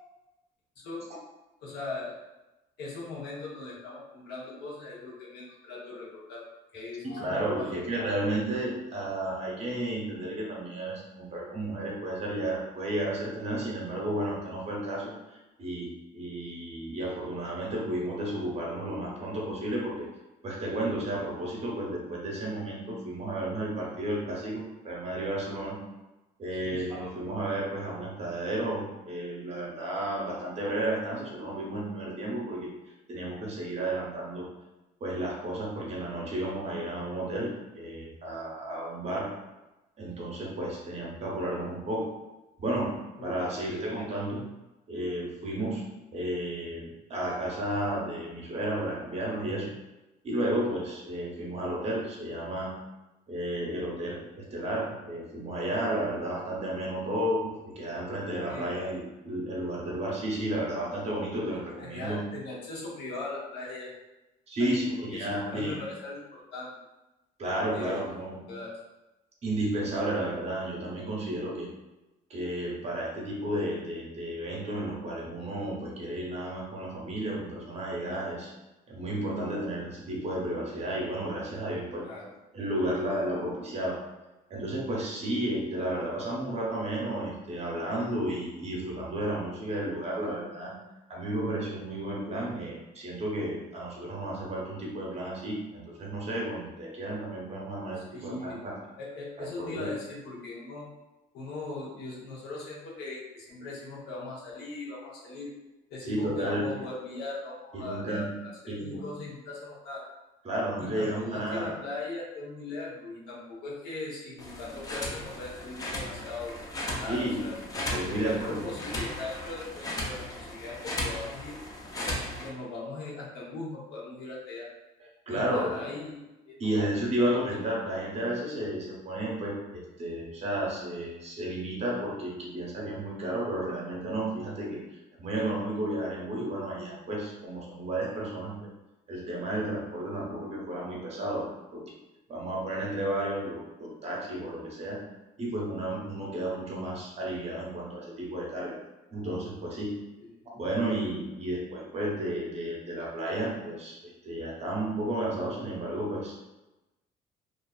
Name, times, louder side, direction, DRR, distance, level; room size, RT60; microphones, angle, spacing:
voice 1, 1.6-2.1 2.8-6.4 6.7-7.9 26.6-26.8 43.2-43.8 58.5-58.7 61.8-63.9 64.6-66.7 67.7-68.0 68.5-68.7 82.0-82.2 98.0-98.6 99.0-100.9 101.3-105.5 105.9-110.0 110.8-116.5 117.0-117.5 118.1-121.6 122.4-124.7 125.3-126.2 126.5-126.9 127.1-127.2, left 3 dB, 85° left, -5 dB, 0.8 m, -39 dB
voice 2, 7.0-20.1 20.4-25.8 26.4-32.7 33.1-34.5 35.0-39.3 40.0-42.1 42.6-44.5 44.9-45.8 46.1-49.7 50.2-52.8 53.3-62.2 64.5-65.8 67.4-68.4 69.4-71.7 72.3-78.5 78.9-82.1 82.5-84.0 84.5-90.8 91.1-98.8 99.4-99.9 106.0-106.7 107.7-108.3 108.7-109.0 110.4-111.7 117.1-117.5 117.7-118.7 125.3-125.8 126.6-134.8 135.2-138.6 139.1-141.9 142.3-145.0 145.4-148.8 149.1-150.0 150.5-156.4, right 1 dB, 40° right, -3 dB, 0.7 m, -32 dB
sound 1, 114.4-122.5, left 1 dB, 20° left, 0.4 m, -36 dB
2.4 x 2.4 x 2.3 m, 1.0 s
cardioid pair, 110°, 17 cm